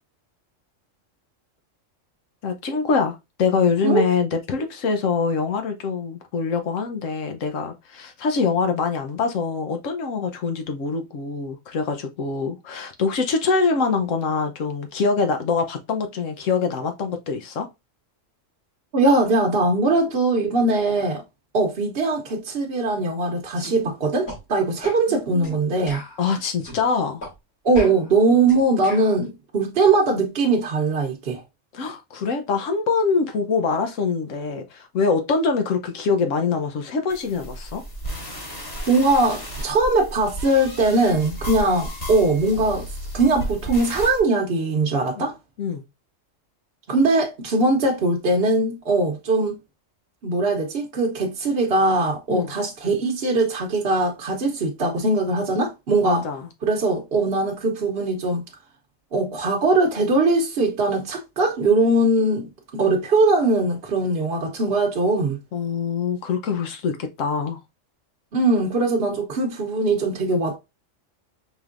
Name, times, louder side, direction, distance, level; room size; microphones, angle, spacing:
voice 1, 2.4-17.7 25.1-25.6 26.2-27.2 31.7-37.8 45.0-45.3 45.6-45.8 52.3-52.5 56.0-56.4 65.5-67.6, left 5 dB, 80° left, 1.2 m, -24 dB
voice 2, 18.9-21.2 21.5-26.0 27.6-31.4 38.9-42.9 43.1-45.4 46.9-49.6 50.2-56.2 56.6-58.4 59.1-62.5 62.7-65.4 68.3-70.6, right 2 dB, 55° right, 1.0 m, -21 dB
sound 1, 23.5-23.8 24.3-24.4 24.8-25.0 25.4-25.6 25.9-26.8 27.2-27.3 27.7-29.2, equal, 55° left, 3.2 m, -37 dB
sound 2, 37.1-44.2, equal, 30° left, 1.4 m, -33 dB
5.1 x 3.4 x 2.4 m
omnidirectional pair, 1.3 m